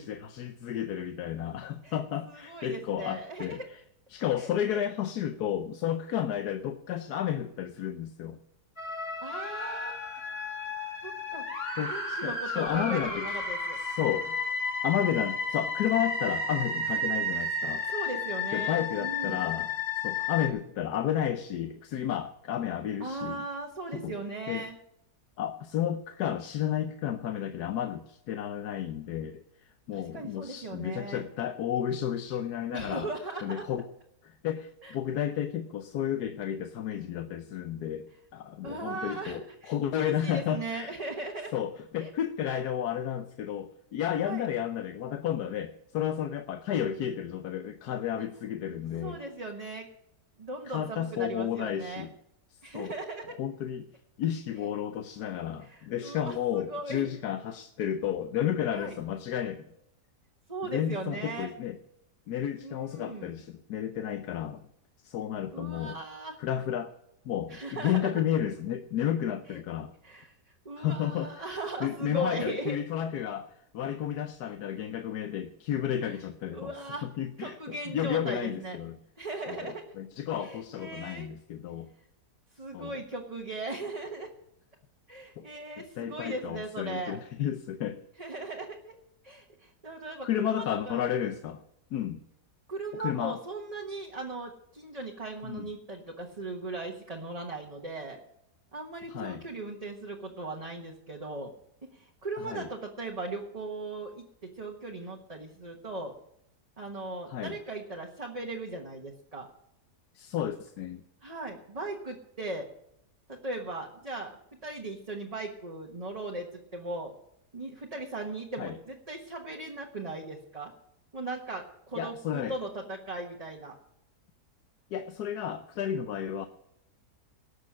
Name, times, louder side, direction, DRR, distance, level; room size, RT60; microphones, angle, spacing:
voice 1, 0.0-3.8 4.1-8.4 11.8-13.4 13.8-14.4 14.8-17.9 18.5-19.7 20.0-23.4 23.9-24.1 24.5-24.7 25.4-33.1 33.4-33.9 34.2-40.9 41.5-49.2 50.6-52.1 52.7-52.9 53.4-53.9 54.2-59.6 60.7-61.8 62.3-64.7 65.0-66.0 66.4-66.9 67.2-69.9 70.8-73.5 73.7-76.7 77.0-79.0 79.5-81.9 82.7-83.0 85.4-85.5 85.8-88.0 90.2-91.6 91.9-92.2 93.0-93.4 95.4-95.7 99.1-99.4 102.4-102.7 107.3-107.6 110.1-111.0 118.6-118.8 122.0-122.6 124.9-126.5, left 10 dB, 75° left, 8 dB, 1.3 m, -32 dB
voice 2, 2.3-3.7 4.4-4.9 9.2-10.0 11.0-11.4 11.9-13.8 17.8-19.4 23.0-24.8 29.9-31.2 32.7-33.6 34.8-34.9 38.6-41.5 42.0-42.1 44.2-44.5 49.0-49.9 50.4-52.1 52.6-53.4 55.6-57.1 58.7-59.0 60.5-61.5 62.6-63.4 65.5-66.4 67.5-68.1 69.5-69.6 70.0-72.8 76.1-76.2 76.5-77.1 77.4-78.8 79.2-79.8 80.4-81.3 82.6-84.3 85.1-87.2 88.2-89.0 89.2-91.1 92.7-98.2 98.7-101.5 101.8-106.1 106.8-109.5 111.2-112.7 113.3-114.3 114.6-117.1 117.5-120.7 121.1-123.8, right 2 dB, 25° right, 0 dB, 1.3 m, -38 dB
sound 1, 8.8-20.5, left 2 dB, 35° left, 2.5 m, -32 dB
18.5 x 6.5 x 7.4 m, 0.79 s
omnidirectional pair, 1.7 m